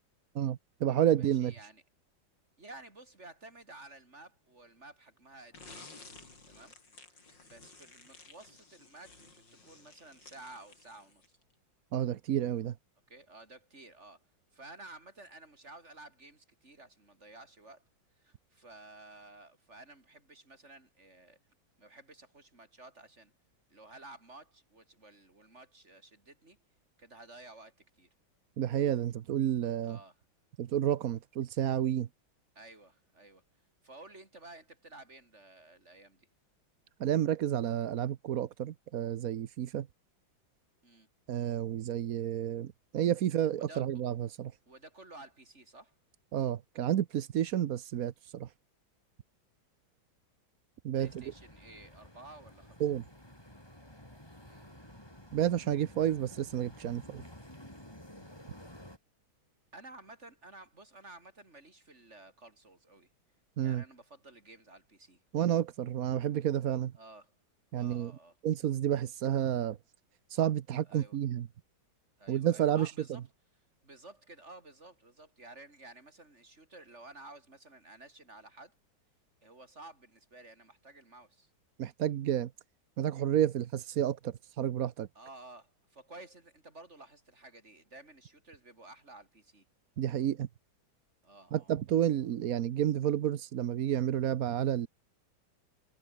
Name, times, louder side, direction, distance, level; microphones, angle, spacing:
voice 1, 0.3-1.5 11.9-12.8 28.6-30.0 30.6-32.1 37.0-39.9 41.3-44.5 46.3-48.5 50.8-51.2 52.8-53.0 55.3-57.2 63.6-63.8 65.3-66.9 67.7-68.1 68.4-69.8 70.3-71.5 72.3-72.9 81.8-82.5 83.0-85.1 90.0-90.5 91.5-94.9, right 11 dB, 55° right, 1.1 m, -30 dB
voice 2, 1.2-1.8 2.6-5.9 6.5-6.8 7.1-11.2 13.1-17.8 18.2-21.4 21.8-23.3 23.7-26.6 27.0-28.1 29.8-30.2 32.5-33.4 33.8-36.3 40.8-41.1 43.6-44.0 44.7-45.9 50.9-52.9 54.4-55.0 59.7-63.1 63.6-65.2 66.9-67.3 67.7-68.4 70.9-71.2 72.2-73.2 73.8-78.8 79.4-81.5 85.1-89.6 91.2-91.7, right 2 dB, 35° right, 4.9 m, -53 dB
sound 1, 5.5-11.4, left 3 dB, 60° left, 5.6 m, -54 dB
sound 2, 51.0-59.0, left 1 dB, 10° left, 6.7 m, -52 dB
omnidirectional pair, 2.2 m